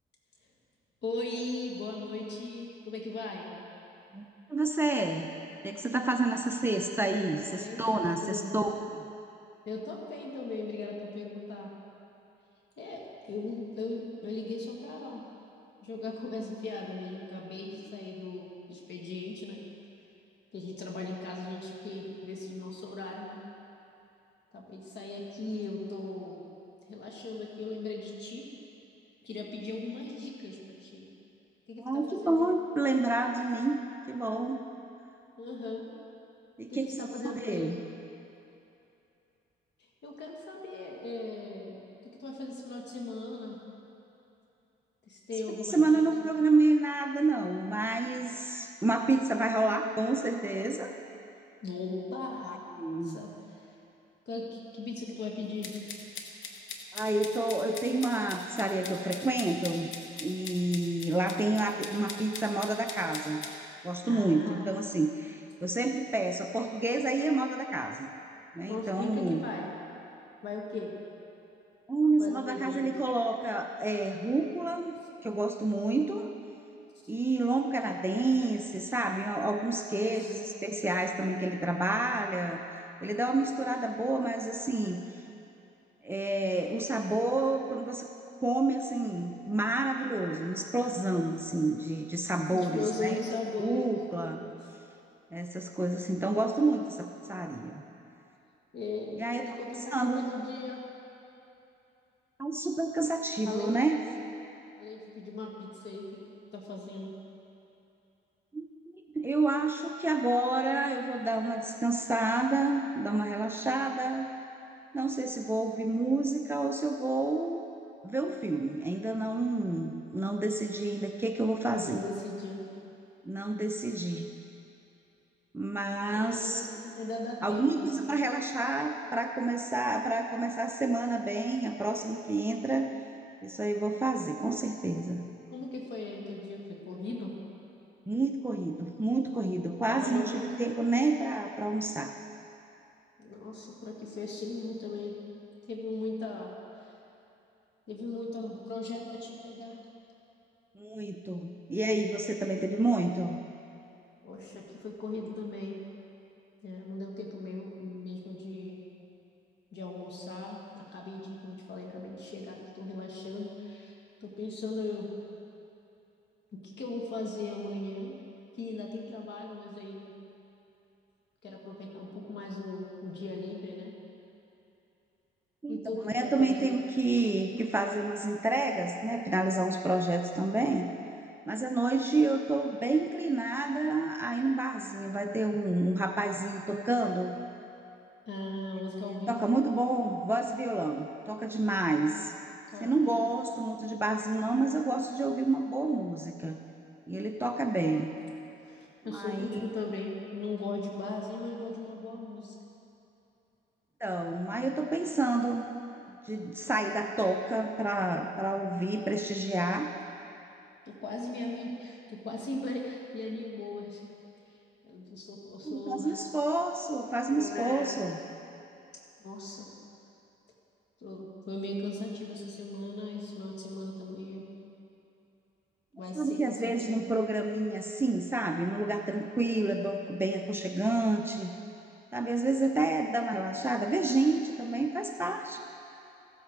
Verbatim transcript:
Oi, boa noite. Como é que vai? E você? O que é que você está fazendo essa sexta aí? Sextona, sextou? Eu, eu tô bem também, obrigada por perguntar. É, eu, eu, eu liguei só pra jogar conversa fiada mesmo. Acabei de sair do, do expediente, né? Que a gente trabalha em casa, a gente que decide o nosso horário. Acabei de sair aqui, eu tô relaxando aqui, eu lembrei de ti. Queria pedir algumas dicas pra ti. O que que tu tá Ah, que fazendo aí? bom lembrar de mim, que bom. Aham. O E o que que que que você você tá fazendo por aí? saber? Eu quero saber, é, o que que tu vai fazer esse final de semana? Se tem Esse fim de alguma semana eu não dica. programei nada, não, mas uma pizza vai rolar, com certeza. Opa, pizza. Que, que que pizza que tu vai pedir? Aí eu tô, eu tenho uma pizzaria que eu frequento e lá tem uma, uma pizza moda da casa. Gosto muito. Ah, Então, assim, eu sempre peço a portuguesa aí é moda da casa, né? pronto. E o que que Então, vai? Vai o quê? hum, nesse Quais moda da casa ele ingredientes? coloca é, rúcula, que eu gosto muito, e lombo canadense, sabe? Al- Alguns queijos especiais também que ele trabalha. Ele dá uma misturada boa, mas assim, é, o sabor, quando você come, assim, maravilhoso, uma explosão, assim, de, de sabores, Explosão de né? sabores. Rúcula, essas coisas assim. Então, eu gosto muito dessa pizzaria. E É, aí, eu tô quando vai pensando, pedir no dia, é super cansativo, além, né? além de pedir uma pizza aí, o que que tu tá fazendo? Eu acho que agora eu vou dar uma descansada, dar uma relaxada. Não sei se vou ouvir música ou se eu vou ver um filme. Ainda não, não decidi ainda o que que eu vou Não fazer. decidiu. Não decidi. Mas É, ainda dá alguma tempo, coisa né? para relaxar, para começar, para começar a semana bem, a próxima que entra, isso aí eu vou fazer, com certeza. Como que foi aí o teu dia? Foi corrido? Muito corrido, muito corrido. Quase não tive Imagino. tempo nem para almoçar. Nossa, por aqui foi assim também. Teve muita, teve muito projeto para te entregar. Muito. E aí, você também teve muito? Poxa, aqui foi corrido também. É, não deu tempo meu, mesmo de, de almoçar. Acabei de, como eu te falei, acabei de chegar aqui, tô relaxando. Tô pensando eu, o que que eu vou fazer amanhã, que ainda tem trabalho, mas aí quero aproveitar um pouco mais o, o dia livre, né? E tu, Então, o que que amanhã tá também tenho fazendo? que, que fazer umas entregas, né? Finalizar uns projetos também. Mas à noite eu estou bem inclinada a ir num barzinho. Vai ter um, um rapazinho tocando, Ah, música ao toca vivo. muito bom, voz e violão, toca demais. Assim, não Top. gosto muito de barzinho, não, mas eu gosto de ouvir uma boa música. E ele toca bem. Eu sou contigo Aí, também. Não gosto de barzinho, mas gosto de uma boa música. então, aí eu estou pensando de sair da toca para ouvir, prestigiar. Tu quase me, ani- tu quase me, me animou. Assim. Eu sou, eu sou, Faz um esforço, faz um é, esforço. nossa, tô- foi meio cansativo essa semana. Esse final de semana também vai Sabe ser que às vezes num cansativo. programinha assim, sabe? Num lugar tranquilo, é bom- bem aconchegante, sabe? Às vezes até dá uma relaxada, ver gente também faz parte.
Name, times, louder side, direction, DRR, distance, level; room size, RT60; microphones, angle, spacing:
voice 1, 1.0-3.5 6.2-6.4 7.4-8.6 9.7-11.7 12.8-15.2 15.8-19.6 20.5-23.4 24.5-26.4 26.9-28.4 29.2-31.1 31.7-32.5 35.4-35.9 36.7-37.7 40.0-41.8 42.2-43.6 45.1-46.3 51.6-53.8 54.3-55.7 64.0-64.7 68.7-69.7 70.4-70.9 72.2-72.9 79.9-80.1 92.5-93.9 94.2-94.5 98.7-100.8 103.4-103.8 104.8-106.2 106.5-107.1 121.7-122.6 126.1-127.9 135.5-137.3 139.9-140.4 143.2-145.1 145.7-146.5 146.8-146.9 147.9-149.8 152.3-152.4 154.2-155.8 156.6-158.8 159.7-163.9 164.2-165.1 166.5-168.2 168.6-170.1 171.4-173.9 175.7-176.6 188.3-189.5 192.7-193.1 198.6-202.5 206.5-206.8 210.8-214.0 214.8-216.2 217.3-218.1 219.2-219.7 221.0-224.5 225.9-227.0, left 3 dB, 60° left, -1 dB, 1.8 m, -38 dB
voice 2, 4.5-5.3 5.6-9.0 31.8-33.8 34.1-34.6 36.6-37.8 45.6-50.9 52.8-53.2 56.9-59.9 60.2-63.4 63.8-68.1 68.5-69.5 71.9-75.0 75.2-76.3 77.1-82.6 83.0-85.0 86.0-88.1 88.4-93.2 93.6-94.4 95.3-97.8 99.2-99.6 99.9-100.3 102.4-104.0 108.5-108.7 109.1-114.3 114.9-117.6 118.0-122.0 123.2-124.3 125.5-126.7 127.4-132.9 133.4-135.2 138.1-142.1 150.7-153.4 175.6-175.8 176.0-180.9 181.5-187.4 189.3-192.3 192.8-196.6 197.1-198.1 199.0-199.6 204.0-205.7 206.1-209.9 215.6-218.2 226.1-231.5 232.1-235.6, right 2 dB, 10° right, 3 dB, 0.6 m, -29 dB
sound 1, 55.6-63.5, left 5 dB, 80° left, 1.0 m, -41 dB
14.5 x 8.0 x 3.7 m, 2.8 s
cardioid pair, 90°, 20 cm